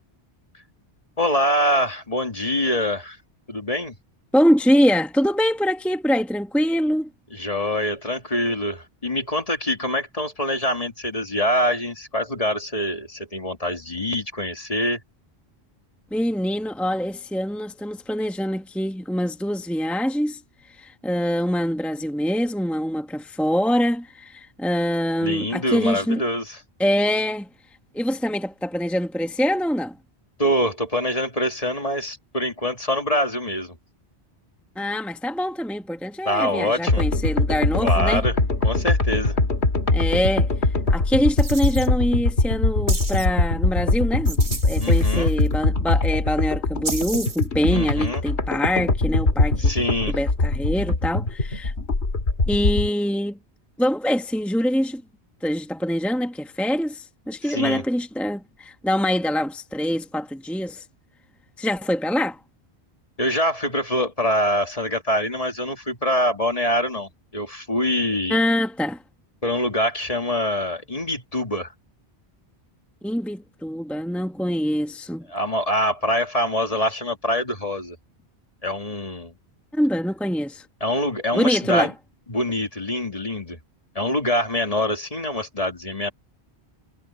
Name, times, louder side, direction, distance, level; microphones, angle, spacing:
voice 1, 1.2-3.2 3.5-4.0 7.3-15.0 25.2-26.6 30.4-33.8 36.2-37.0 37.8-38.4 38.6-39.4 44.8-45.3 47.7-48.2 49.6-50.1 57.4-57.8 63.2-68.4 69.4-71.7 75.3-78.0 78.6-79.3 80.8-81.9 82.3-83.6 84.0-86.1, left 1 dB, 35° left, 2.2 m, -24 dB
voice 2, 4.3-7.1 16.1-20.4 20.7-26.2 26.8-27.5 27.9-30.0 34.8-38.2 39.9-40.5 40.9-49.7 50.1-51.7 52.5-53.4 53.8-55.0 55.4-60.8 61.6-62.4 68.3-69.0 73.0-75.3 79.7-80.6 81.3-81.9, equal, ahead, 1.1 m, -24 dB
sound 1, 36.9-52.9, left 2 dB, 80° left, 2.6 m, -22 dB
sound 2, 41.4-41.9 42.9-43.3 44.3-45.5 46.8-47.5, right 3 dB, 90° right, 2.7 m, -33 dB
omnidirectional pair, 1.1 m